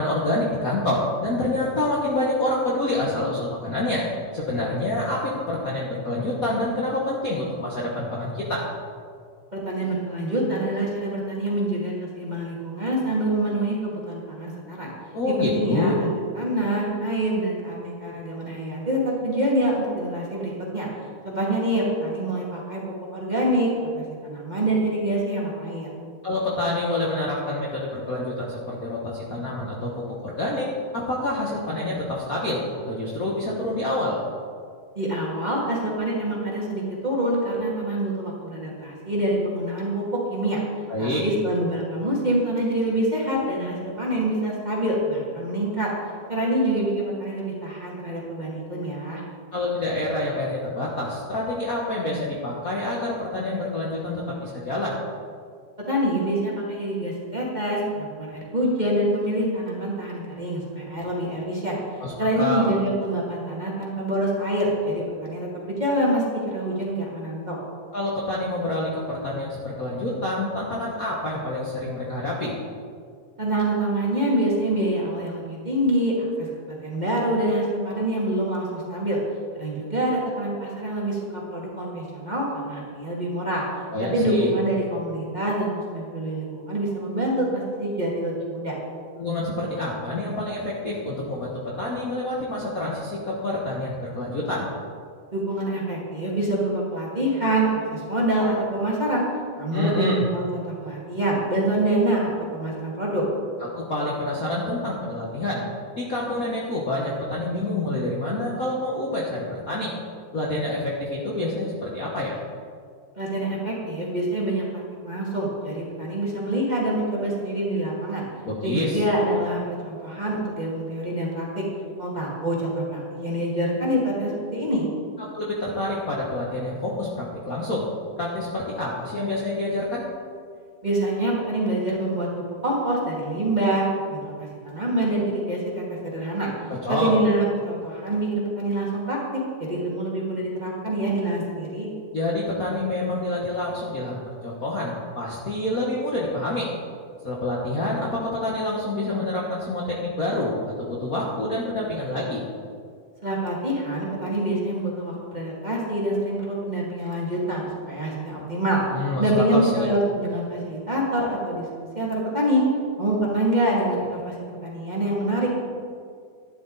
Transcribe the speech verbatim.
organik di kantor dan ternyata makin banyak orang peduli asal-usul makanannya. Sebenarnya apa itu pertanian berkelanjutan dan kenapa penting untuk masa depan pangan kita? Pertanian berkelanjutan adalah cara bertani yang menjaga keseimbangan lingkungan sambil memenuhi kebutuhan pangan setara. Oh gitu. Intinya, tanah, air, dan keanekaragaman hayati tetap terjaga untuk generasi berikutnya. Contohnya nih, petani mulai pakai pupuk organik, rotasi tanaman, dan irigasi yang air. Kalau petani mulai menerapkan metode berkelanjutan seperti rotasi tanaman atau pupuk organik, apakah hasil panennya tetap stabil atau justru bisa turun di awal? Di awal, hasil panen memang kadang sedikit turun karena tanah butuh waktu beradaptasi dari penggunaan pupuk kimia. Tapi Baik. setelah beberapa musim, tanah jadi lebih sehat dan hasil panen bisa stabil, bahkan meningkat. Cara ini juga bikin petani lebih tahan terhadap perubahan iklim ya. Kalau di daerah yang airnya terbatas, strategi apa yang biasa dipakai agar pertanian berkelanjutan tetap bisa jalan? Petani biasanya pakai irigasi tetes, campuran air hujan, dan memilih tanaman tahan kering supaya air lebih efisien. Masuk Cara ini akal. menjaga kelembapan tanah tanpa boros air, jadi pertanian tetap berjalan meski curah hujan nggak menentu. Kalau petani mau beralih ke pertanian berkelanjutan, tantangan apa yang paling sering mereka hadapi? Tantangan-tantangannya biasanya biaya awal yang lebih tinggi, akses ke pelatihan baru, dan hasil panen yang belum langsung stabil. Kadang juga ada tekanan pasar yang lebih suka produk konvensional karena harganya lebih murah. Banyak Tapi dukungan sih. dari komunitas dan konsumen peduli lingkungan bisa membantu transisi jadi lebih mudah. Hubungan seperti apa nih yang paling efektif untuk membantu petani melewati masa transisi ke pertanian berkelanjutan? Dukungan efektif bisa berupa pelatihan, akses modal, atau pemasaran. Kamu lebih Hmm, butuh contoh pelatihan, bantuan dana, atau pemasaran produk. aku paling penasaran tentang pelatihan. Di kampung nenekku banyak petani bingung mulai dari mana kalau mau ubah cara bertani. Pelatihan yang efektif itu biasanya seperti apa ya? Pelatihan yang efektif biasanya banyak praktik langsung, jadi petani bisa melihat dan mencoba sendiri di lapangan. Dan juga Logis. adalah percontohan untuk gabung teori dan praktik. Mau tahu contoh praktik yang diajarkan di pelatihan seperti ini? Aku lebih tertarik pada pelatihan yang fokus praktik langsung. Praktik seperti apa sih yang biasanya diajarkan? Biasanya petani belajar membuat pupuk kompos dari limbah, inovasi tanaman, dan irigasi tetes sederhana. Pelatihan ini Cocok. adalah percontohan bikin petani langsung praktik, jadi ilmu lebih mudah diterapkan ya di lahan sendiri. Jadi petani memang dilatih langsung di lahan percontohan. Pasti lebih mudah dipahami. Setelah pelatihan, apakah petani langsung bisa menerapkan semua teknik baru atau butuh waktu dan pendampingan lagi? Setelah pelatihan, petani biasanya butuh waktu beradaptasi dan sering perlu pendampingan lanjutan supaya hasilnya optimal. Hmm, masuk Pendampingan akal bisa sih. dilakukan dengan fasilitator atau diskusi antar petani. Kamu pernah nggak dengar inovasi pertanian yang menarik?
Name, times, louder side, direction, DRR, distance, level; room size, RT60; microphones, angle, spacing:
voice 1, 0.0-4.0 4.3-8.7 15.1-15.9 26.2-30.7 30.9-32.6 32.9-34.2 40.9-41.2 49.5-55.0 62.0-62.7 67.9-72.5 83.9-84.5 89.2-94.7 99.7-100.3 103.8-105.6 106.0-109.9 110.3-112.4 118.5-119.0 125.2-127.8 128.2-130.1 136.7-137.1 142.1-144.2 144.4-146.7 147.2-152.4 158.9-159.9, left 2 dB, 65° left, -4 dB, 0.8 m, -27 dB
voice 2, 9.5-14.9 15.2-20.9 21.2-25.9 34.9-40.6 41.0-45.9 46.3-49.2 55.8-61.8 62.2-67.6 73.4-76.5 76.8-79.2 79.5-83.6 84.1-88.7 95.3-99.3 99.6-103.2 113.1-118.3 118.6-121.6 122.0-124.9 130.8-136.5 136.9-141.9 153.2-158.8 159.2-161.7 161.9-162.6 163.0-164.3 164.6-165.5, right 1 dB, 15° right, -5 dB, 1.6 m, -26 dB
11.5 x 11.5 x 4.0 m, 2.1 s
omnidirectional pair, 3.6 m